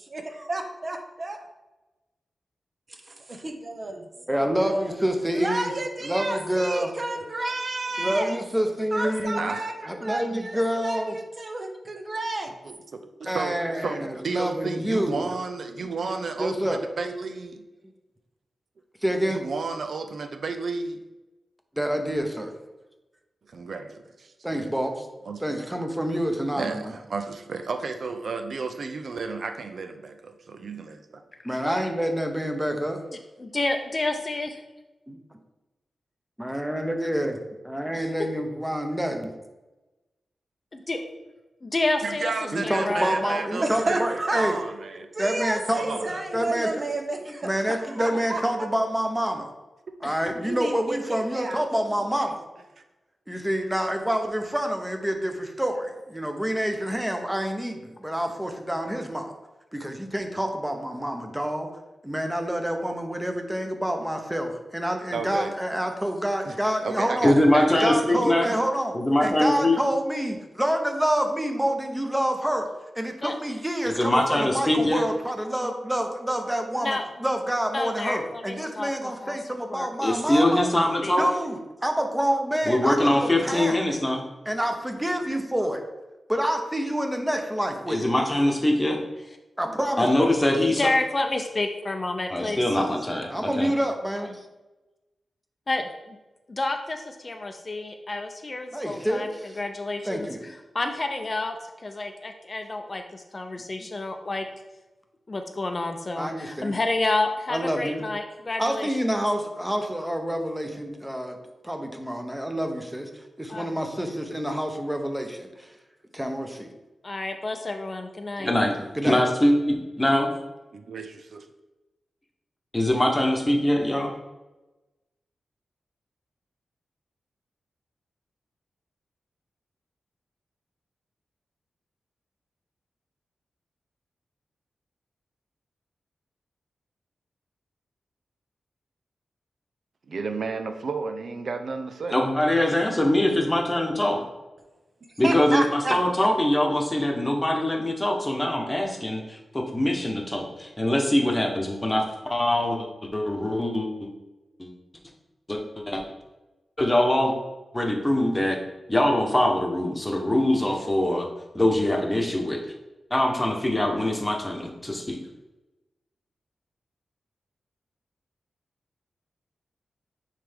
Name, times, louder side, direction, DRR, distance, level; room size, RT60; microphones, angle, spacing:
voice 1, 0.0-1.5 2.9-4.1 4.6-5.0 5.3-8.3 8.9-12.5 43.6-44.5 45.1-48.7 50.4-51.6 145.2-146.3, right 2 dB, 40° right, 4 dB, 0.8 m, -31 dB
voice 2, 4.3-5.7 6.0-7.3 8.0-9.5 9.8-11.2 13.2-15.2 16.4-16.8 19.0-19.4 21.8-22.5 24.4-24.9 25.4-26.9 31.4-33.0 35.1-35.2 36.4-37.4 37.6-39.3 42.5-44.6 45.2-46.8 47.4-49.5 50.0-52.4 53.3-59.3 59.7-61.7 62.0-67.4 67.7-72.7 72.9-80.7 81.2-84.0 84.5-85.8 86.3-88.1 89.6-90.3 93.3-94.4 98.7-99.6 100.0-100.5 106.2-106.8 107.5-108.0 108.6-111.4 111.6-115.7 116.1-116.7 118.9-119.2, equal, 5° right, 4 dB, 0.9 m, -27 dB
voice 3, 9.3-9.7 12.6-17.6 19.3-21.0 23.5-24.7 25.3-25.6 26.6-31.2 42.0-44.1 44.3-45.1 45.8-46.3 65.1-65.6 66.5-66.6 66.8-68.3 120.7-121.5 140.1-142.2, right 4 dB, 70° right, 7 dB, 0.5 m, -33 dB
voice 4, 33.4-34.6 37.9-38.1 40.7-41.0 41.6-42.3 42.6-43.3 50.0-50.1 73.2-73.3 76.8-77.0 77.7-79.4 79.7-79.9 81.0-81.2 90.6-92.8 95.7-96.2 96.5-101.6 101.8-104.5 105.3-108.9 113.5-113.8 117.0-118.5, left 2 dB, 35° left, 6 dB, 0.6 m, -29 dB
voice 5, 67.2-68.5 68.9-69.8 74.0-75.0 80.0-81.2 82.7-84.2 87.9-89.0 90.0-90.8 92.3-93.3 93.6-93.7 118.4-118.8 119.0-120.3 122.7-124.1 142.1-144.2 145.2-154.1 154.6-154.7 155.5-156.0 156.8-157.3 157.7-158.6 158.9-161.3 161.5-162.6 163.1-165.2, left 1 dB, 15° left, 1 dB, 1.1 m, -23 dB
9.2 x 3.3 x 3.5 m, 1.1 s
wide cardioid pair, 90°, 0 cm